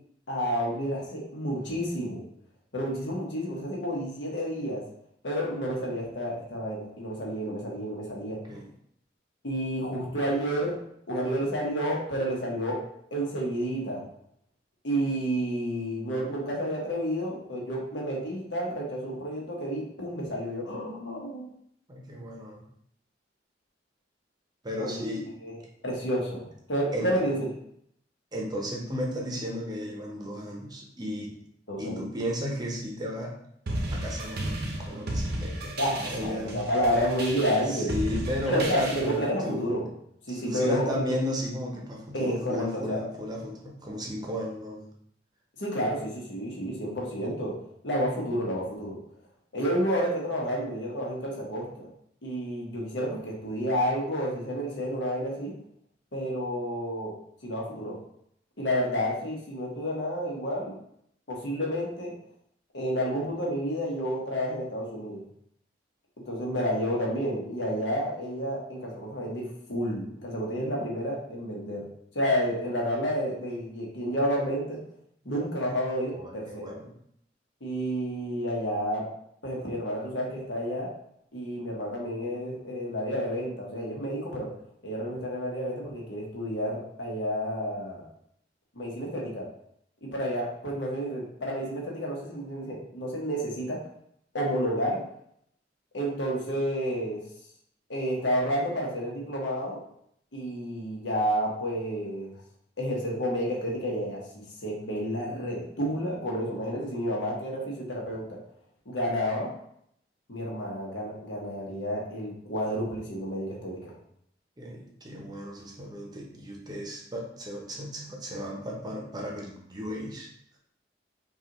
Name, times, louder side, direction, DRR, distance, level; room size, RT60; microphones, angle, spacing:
voice 1, 0.3-2.2 2.7-4.8 5.2-8.4 9.4-10.7 11.1-12.8 13.1-14.0 14.8-21.5 24.8-25.0 25.4-25.6 25.8-27.5 31.7-32.0 35.8-37.9 38.4-39.9 40.3-41.1 42.1-43.0 45.6-47.5 47.8-49.0 49.5-51.9 52.2-55.5 56.1-57.1 57.4-58.0 58.6-60.7 61.3-62.1 62.7-65.2 66.3-71.8 72.1-74.8 75.2-76.7 77.6-79.1 79.4-80.9 81.3-84.5 84.8-88.1 88.7-89.4 90.0-93.8 94.3-95.0 95.9-97.2 97.9-99.8 100.3-102.3 102.8-104.2 104.6-108.2 108.8-109.5 110.3-113.9, equal, 75° left, -3 dB, 1.2 m, -30 dB
voice 2, 21.9-22.6 24.6-25.3 26.9-27.1 28.3-31.3 31.8-33.3 33.9-35.7 36.0-36.6 37.7-39.7 40.3-44.9 76.1-76.9 114.6-120.3, equal, 25° right, -1 dB, 0.8 m, -34 dB
sound 1, 33.7-39.3, right 1 dB, 60° right, 0.7 m, -33 dB
5.4 x 2.5 x 3.0 m, 0.71 s
head